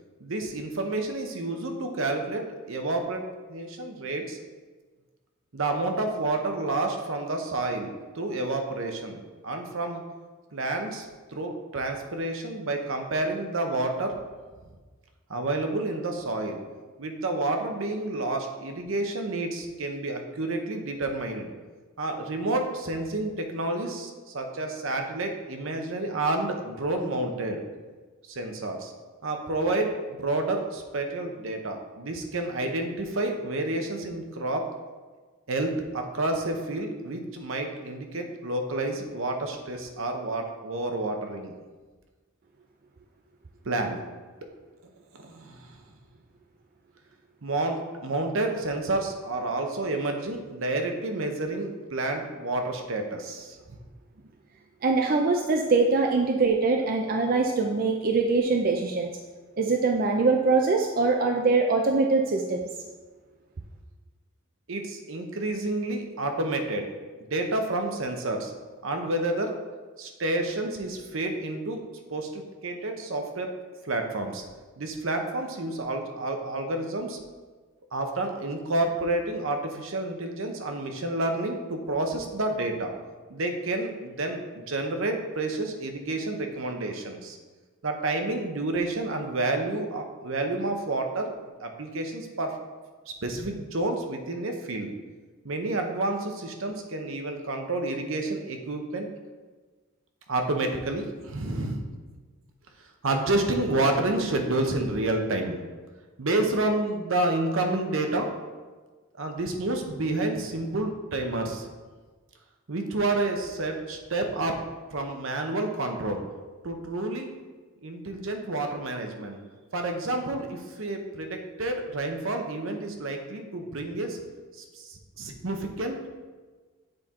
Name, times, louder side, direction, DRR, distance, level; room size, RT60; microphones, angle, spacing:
voice 1, 0.2-4.4 5.5-10.0 10.5-11.1 11.3-14.2 15.3-16.6 17.0-21.5 22.0-27.6 28.3-28.9 29.2-34.7 35.5-41.5 43.6-44.0 45.1-45.7 47.4-53.6 64.7-66.9 67.3-68.5 68.8-69.6 70.0-71.8 72.1-73.5 73.8-74.4 74.8-77.2 77.9-82.9 83.3-87.4 87.8-91.3 91.6-92.6 93.2-94.9 95.4-99.1 100.3-101.8 103.0-105.6 106.2-108.3 109.2-111.7 112.7-114.6 114.9-116.2 116.6-117.3 117.8-119.4 119.7-124.2 124.5-126.0, right 2 dB, 70° right, 4 dB, 0.8 m, -29 dB
voice 2, 54.8-59.1 59.6-62.6, right 3 dB, 40° right, 2 dB, 0.4 m, -23 dB
7.7 x 4.4 x 3.7 m, 1.4 s
head